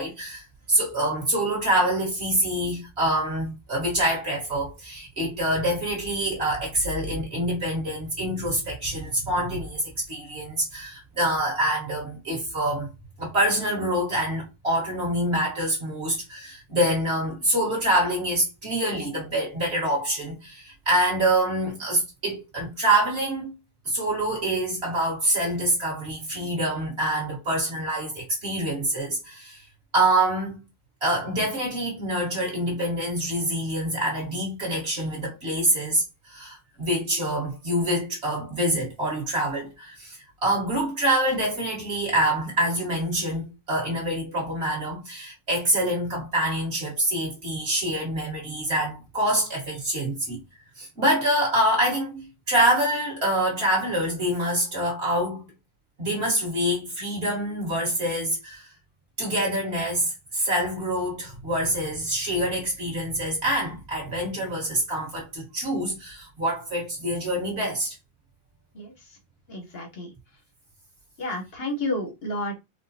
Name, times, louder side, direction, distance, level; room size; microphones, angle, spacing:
voice 1, 0.0-12.9 13.2-23.5 23.8-29.6 29.9-30.6 31.0-50.4 50.8-55.5 56.0-58.7 59.2-67.9, right 1 dB, 40° right, 1.5 m, -26 dB
voice 2, 69.5-70.1 71.2-72.6, left 1 dB, 50° left, 0.8 m, -30 dB
4.3 x 2.2 x 2.7 m
omnidirectional pair, 1.8 m